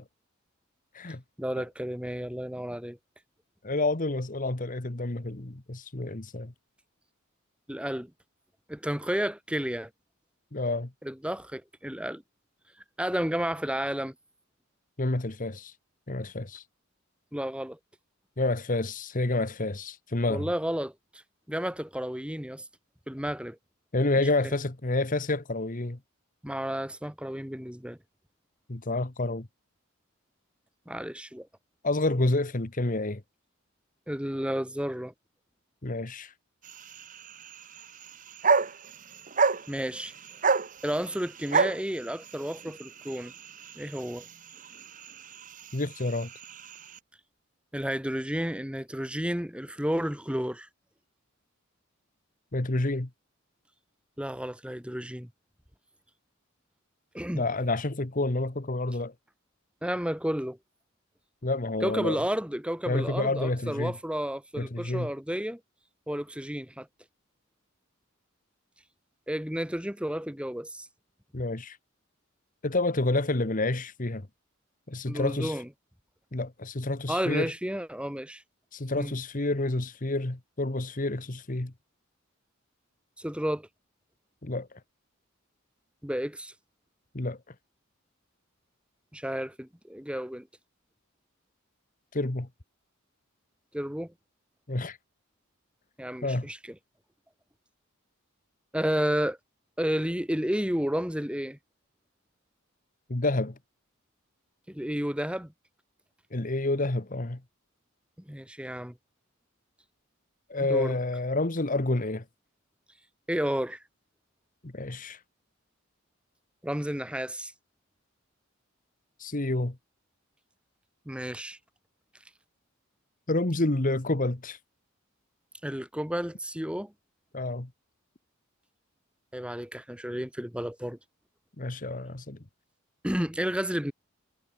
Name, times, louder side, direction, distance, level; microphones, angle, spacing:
voice 1, 1.4-3.0 7.7-8.1 8.7-9.9 11.0-12.2 13.0-14.1 17.3-17.8 20.3-21.2 21.5-22.6 23.1-23.6 26.4-28.0 30.9-31.5 34.1-35.1 39.7-40.1 40.8-43.3 43.8-44.3 47.7-50.7 54.2-55.3 57.1-57.5 59.8-60.6 61.8-65.6 66.1-66.9 69.3-70.9 75.0-75.7 77.1-78.4 79.0-79.1 83.2-83.7 86.0-86.5 89.1-90.5 93.7-94.1 96.0-96.6 98.7-99.4 99.8-101.6 104.7-105.5 108.3-108.9 110.6-111.0 113.3-113.8 116.6-117.5 121.0-121.6 125.6-126.9 129.3-131.0 133.0-133.9, equal, 5° right, 3.1 m, -31 dB
voice 2, 3.6-6.5 10.5-10.9 15.0-15.7 16.1-16.6 18.4-20.5 23.9-26.0 28.7-29.5 31.8-33.2 35.8-36.3 45.7-46.3 52.5-53.1 57.3-59.1 61.4-62.2 62.9-63.9 64.6-65.1 71.3-71.8 72.6-74.3 74.9-75.6 76.3-77.5 78.7-81.7 84.4-84.8 87.1-87.4 92.1-92.5 94.7-95.0 96.2-96.5 103.1-103.6 106.3-107.4 110.5-112.2 114.6-115.2 119.2-119.8 123.3-124.6 127.3-127.7 131.6-132.4, left 2 dB, 40° left, 1.4 m, -29 dB
sound 1, 36.6-47.0, right 4 dB, 40° right, 1.2 m, -31 dB
head